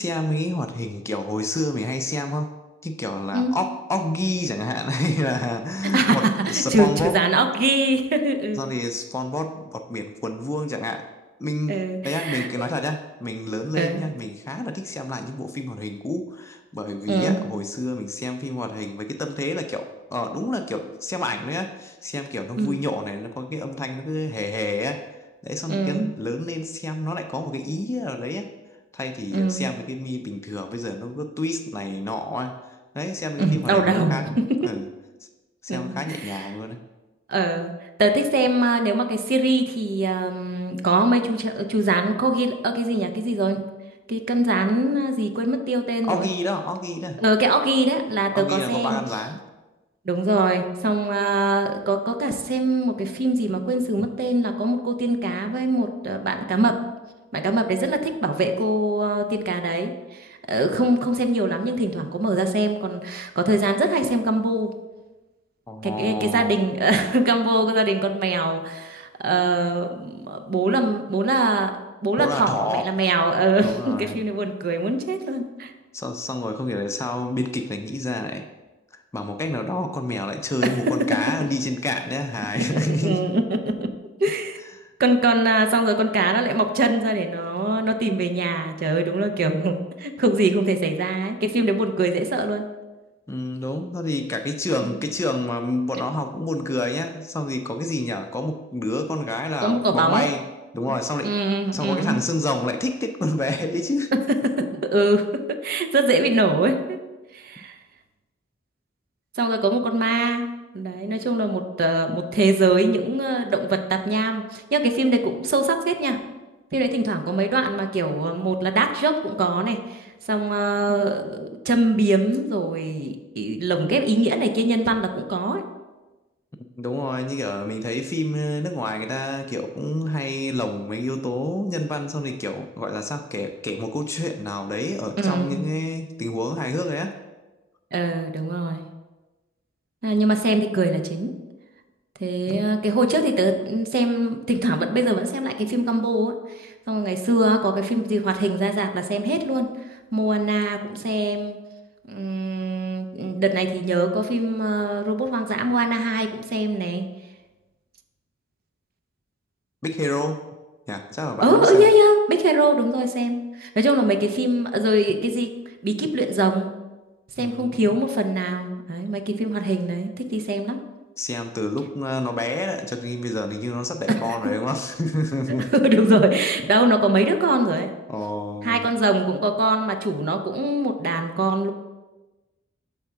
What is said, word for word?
xem mấy hoạt hình kiểu hồi xưa mình hay xem không? Như kiểu là Ừm. Og Oggy chẳng hạn hay là bọt Trừ trừ SpongeBob, dán Oggy. sau Ừ. thì SpongeBob bọt biển cuốn vuông chẳng hạn. Mình Ừ. đấy nhá, mình cứ nói thật nhá, mình lớn lên nhá, Ừ. mình khá là thích xem lại những bộ phim hoạt hình cũ. Bởi vì á, Ừ. hồi xưa mình xem phim hoạt hình với cái tâm thế là kiểu ờ đúng là kiểu xem ảnh thôi á, xem kiểu nó vui Ừm. nhộn này, nó có cái âm thanh nó cứ hề hề á. Đấy xong cái Ừm. lớn lên xem nó lại có một cái ý nghĩa nào đấy á. Thay thì xem Ừm. mấy cái mi bình thường bây giờ nó có twist này nọ ấy. Đấy, xem cái phim Ừm, hoạt đau hình nó khá đầu. ừ, xem nó Ừm. khá nhẹ nhàng luôn đấy. Ờ, tớ thích xem ờ, nếu mà cái series thì ờm, có mấy chú chợ- chú rán corgi ơ cái gì nhỉ? Cái gì rồi? Cái con rán ờ, gì quên mất tiêu tên rồi. Oggy đó, Oggy đó. Ờ cái Oggy đấy là tớ Oggy có là có ba xem. con rán. Đúng rồi, xong ờ, có có cả xem một cái phim gì mà quên sử mất tên là có một cô tiên cá với một ờ, bạn cá mập. Bạn cá mập đấy rất là thích bảo vệ cô ờ, tiên cá đấy. Ờ, không không xem nhiều lắm nhưng thỉnh thoảng có mở ra xem, còn có thời gian rất hay xem Gumball, cái cái cái gia đình Ồ. Gumball, cái gia đình con mèo. Ờ, bố là bố là bố Bố là là thỏ, mẹ là thỏ. mèo. Ờ, Đúng cái rồi. phim này buồn cười muốn chết luôn. Xong, xong rồi không hiểu là sao biên kịch lại nghĩ ra lại bằng một cách nào đó con mèo lại chơi với một con cá đi trên cạn đấy hài. con con à, xong rồi con cá nó lại mọc chân ra để nó nó tìm về nhà, trời ơi đúng là kiểu không gì không thể xảy ra ấy. Cái phim đấy buồn cười dễ sợ luôn. Ừ, đúng. Thôi thì cả cái trường cái trường mà bọn nó học cũng buồn cười nhá. Xong thì có cái gì nhở, có một đứa con gái Có một là quả bóng bóng. bay, đúng rồi. Xong lại Ừ, xong có cái thằng ừ. xương rồng lại thích cái con bé đấy chứ. Ừ. Rất dễ bị nổ ấy. Xong rồi có một con ma. Đấy, nói chung là một ờ, một thế giới những ờ, động vật tạp nham. Nhưng cái phim đấy cũng sâu sắc phết nha. Phim đấy thỉnh thoảng có mấy đoạn mà kiểu ờ, một là dark joke cũng có này, xong ờ, châm biếm rồi ý- lồng ghép ý nghĩa này kia, nhân văn là cũng có ấy. Đúng rồi, như kiểu mình thấy phim ờ, nước ngoài người ta kiểu cũng hay lồng mấy yếu tố nhân văn, xong thì kiểu gọi là sao, kể kể một câu chuyện nào đấy ở Ừ. trong những cái tình huống hài hước đấy á. Ờ đúng rồi. À, nhưng mà xem thì cười là chính. Thế ờ, cái hồi trước thì tớ xem thỉnh thoảng vẫn bây giờ vẫn xem lại cái phim Combo á. Xong rồi ngày xưa á, có cái phim gì hoạt hình ra rạp là xem hết luôn. Moana cũng xem. Ừm, đợt này thì nhớ có phim ờ, Robot Hoang dã Moana hai cũng xem này. Big Hero nhỉ, chắc là bạn Ờ cũng ờ, yeah, xem. yeah. Big Hero đúng rồi xem. Nói chung là mấy cái phim rồi cái gì Bí kíp luyện rồng Ừ. xem không thiếu một phần nào. Đấy, mấy cái phim hoạt hình đấy thích đi xem lắm. Xem từ lúc ờ, nó bé đấy, cho đến bây giờ thì như nó sắp đẻ con rồi đúng không? Ừ, đúng rồi. Đâu nó có mấy đứa con rồi ấy. Ồ. Hai con rồng cũng có con mà chủ nó cũng một đàn con luôn.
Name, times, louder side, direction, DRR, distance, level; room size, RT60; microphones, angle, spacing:
voice 1, 0.0-2.5 2.8-7.2 8.6-11.1 11.4-25.0 25.4-28.5 28.9-34.3 34.6-34.9 35.6-36.8 46.1-47.2 48.3-49.4 54.0-54.1 65.7-66.6 72.2-73.0 73.6-74.2 75.9-78.4 79.1-83.3 84.8-84.9 93.3-100.4 100.7-101.3 101.7-104.1 126.8-137.2 142.5-142.7 159.8-160.5 160.9-161.9 167.4-167.8 171.2-175.7 178.1-178.9, left 1 dB, 15° left, 6 dB, 0.4 m, -28 dB
voice 2, 5.9-8.7 11.7-12.5 13.8-14.1 17.1-17.4 22.6-22.7 25.7-26.1 29.3-29.6 33.4-34.4 35.7-36.5 37.3-37.7 38.0-43.6 44.1-46.3 47.2-49.0 50.1-56.8 57.3-59.9 60.2-64.7 65.8-71.7 72.0-75.7 80.6-80.7 82.5-83.9 84.2-84.6 85.0-92.6 94.8-95.0 99.6-100.3 100.9-101.0 101.2-102.2 104.4-105.2 105.6-107.0 107.3-107.7 109.4-110.5 110.7-116.2 116.7-125.6 135.2-135.6 137.9-138.8 140.0-141.3 142.2-149.7 150.1-151.6 152.1-157.0 161.4-165.5 165.8-166.7 167.4-170.8 174.1-174.2 175.7-177.9 178.6-181.7, right 2 dB, 55° right, 7 dB, 0.5 m, -22 dB
6.0 x 3.5 x 5.5 m, 1.1 s
head